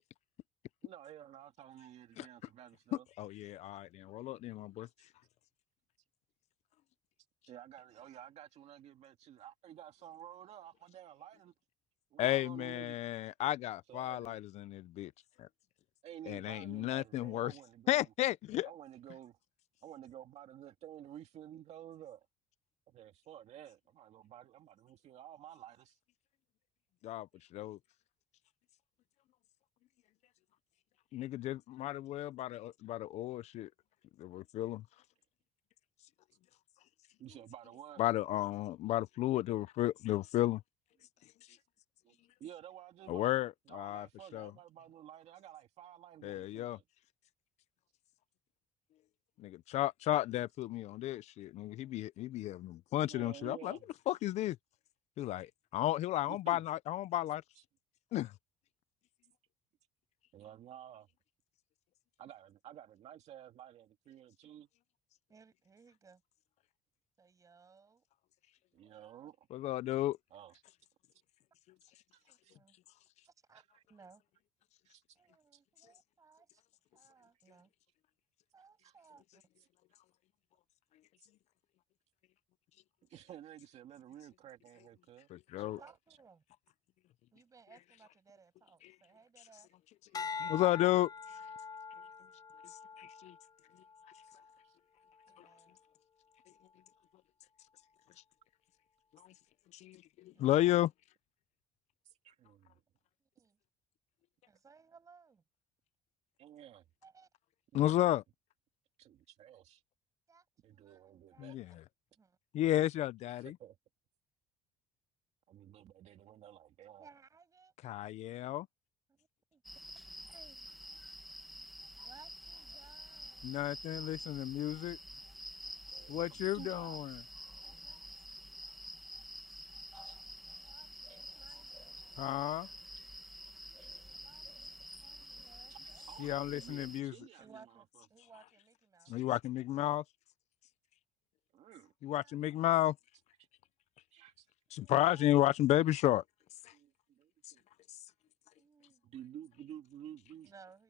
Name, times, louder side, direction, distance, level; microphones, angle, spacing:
voice 1, 0.8-3.1 7.5-11.5 12.1-13.0 13.9-14.4 16.0-18.1 18.6-19.4 19.8-22.3 22.9-26.0 37.2-38.0 41.5-41.6 42.0-43.4 43.7-46.8 53.0-53.8 56.3-56.6 57.6-57.7 60.3-61.1 62.2-64.7 68.7-69.4 70.3-70.6 72.1-72.6 73.5-73.8 74.8-75.2 75.5-75.6 78.8-78.9 81.2-81.3 83.1-85.3 85.6-85.9 90.3-90.5 94.6-94.8 102.0-102.8 106.4-106.8 107.7-107.9 109.0-109.8 110.6-111.6 113.4-113.8 115.5-117.1 124.3-124.6 125.9-127.0 128.3-128.5 129.9-130.2 130.6-130.7 131.1-131.2 133.8-133.9 135.7-138.0 139.0-139.2 141.5-141.9 144.1-144.5 146.7-147.6 149.0-150.5, right 11 dB, 60° right, 2.2 m, -52 dB
voice 2, 3.2-4.9 12.2-15.1 15.4-15.5 16.3-17.5 17.9-18.7 27.0-27.3 27.5-27.8 31.1-33.7 34.2-34.8 38.0-40.6 43.1-44.1 44.3-44.5 46.2-46.8 49.4-53.8 54.1-54.6 55.2-57.4 58.1-58.3 69.5-70.2 85.3-85.8 90.1-91.1 92.7-93.3 95.4-95.5 99.1-99.3 99.7-100.9 107.7-108.2 111.4-111.8 112.5-113.5 117.8-118.7 123.4-125.0 126.1-127.2 132.2-132.7 136.2-137.1 139.1-140.0 142.0-143.0 144.7-146.2 146.6-146.7, left 14 dB, 60° left, 0.6 m, -33 dB
voice 3, 65.3-66.2 67.2-68.1 68.8-69.3 72.3-72.8 73.5-73.6 73.9-74.2 75.2-76.6 76.9-77.7 78.5-79.4 85.7-86.4 87.3-89.7 95.3-95.7 100.3-100.8 103.2-103.6 104.5-105.4 107.0-107.3 110.3-111.8 112.1-112.4 117.0-117.7 119.1-119.6 120.3-120.7 122.0-123.6 127.6-128.0 130.5-132.3 134.1-136.1 137.4-139.1 142.1-142.4 144.7-145.3 148.6-149.0 150.4-150.8, right 5 dB, 25° right, 7.5 m, -62 dB
sound 1, 90.1-94.6 95.2-95.6, left 5 dB, 30° left, 0.8 m, -44 dB
sound 2, 119.6-137.0, equal, ahead, 1.2 m, -49 dB
cardioid pair, 130°, 13 cm